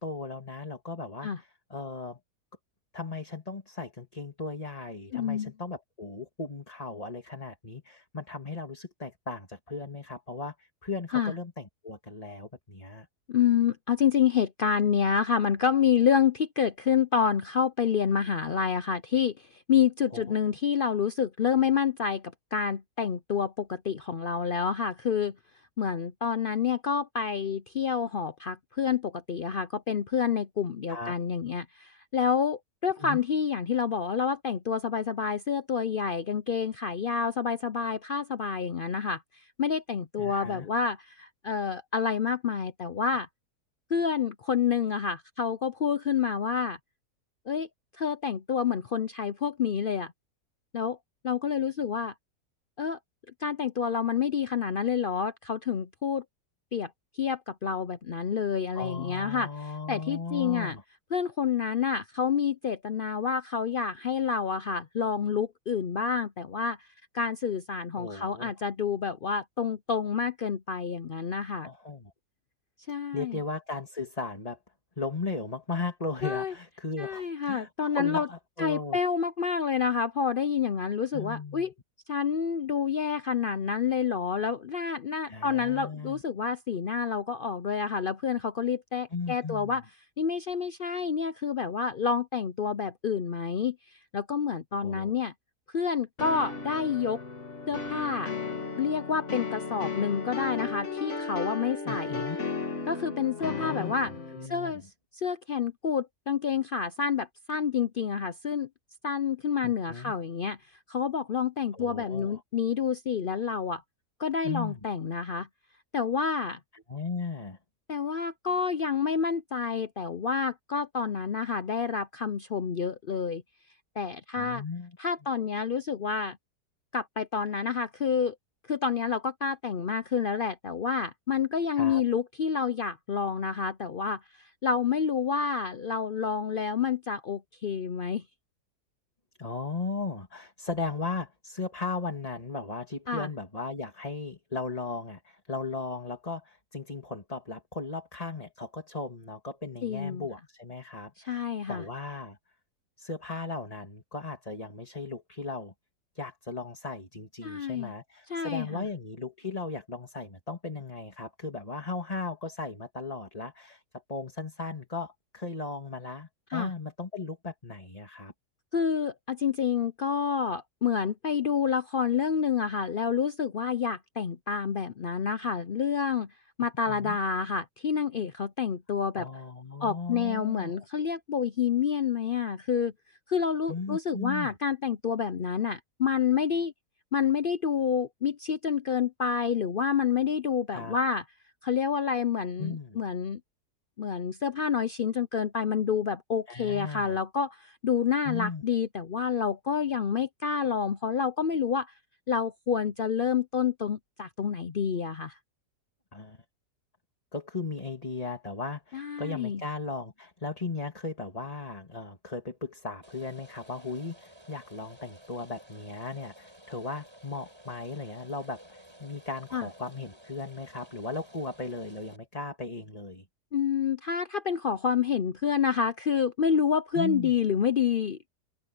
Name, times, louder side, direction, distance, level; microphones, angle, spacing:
voice 1, 0.0-2.2 2.9-13.1 20.1-20.2 30.9-31.2 33.0-33.2 40.2-40.7 58.7-60.8 67.9-68.5 71.6-72.1 72.8-74.6 75.0-79.0 81.1-81.7 85.3-86.2 89.1-89.8 94.8-95.1 101.8-102.4 103.4-104.8 109.6-110.1 111.7-112.4 114.4-114.8 116.7-117.6 124.4-124.9 131.7-132.0 139.4-152.4 153.0-155.7 156.1-163.8 164.1-168.3 176.9-177.2 179.2-180.9 183.7-184.6 190.7-191.0 192.6-193.0 196.5-197.2 198.2-198.6 206.1-206.4 207.3-223.3 226.9-227.4, left 4 dB, 20° left, 2.4 m, -37 dB
voice 2, 5.1-5.5 11.1-11.3 13.3-22.2 22.5-25.4 25.8-43.3 43.9-46.8 47.5-47.7 48.0-50.1 50.7-51.0 51.2-52.1 52.8-53.0 53.4-56.2 56.7-56.9 57.2-59.5 59.9-60.8 61.1-66.9 67.1-71.7 72.9-73.4 76.2-76.5 77.0-78.3 78.6-81.7 82.1-89.8 90.2-93.8 94.1-95.3 95.7-97.2 97.7-98.3 98.8-102.2 102.9-104.1 104.5-104.8 105.2-108.7 109.0-110.6 110.9-113.8 114.2-115.5 115.9-116.6 117.9-123.4 124.0-124.6 125.0-126.4 126.9-128.3 128.7-138.2 143.1-143.3 149.8-150.3 151.3-151.8 157.4-157.9 158.3-158.9 166.5-166.7 168.7-176.3 176.6-179.3 179.8-182.9 183.3-186.7 187.1-191.2 191.6-193.4 194.0-201.9 202.3-205.4 208.9-209.6 219.5-219.7 223.5-228.3, left 7 dB, 80° left, 0.4 m, -28 dB
sound 1, 96.2-104.5, left 4 dB, 45° left, 2.2 m, -35 dB
Rain, 213.0-222.2, equal, 15° right, 8.0 m, -53 dB
omnidirectional pair, 1.7 m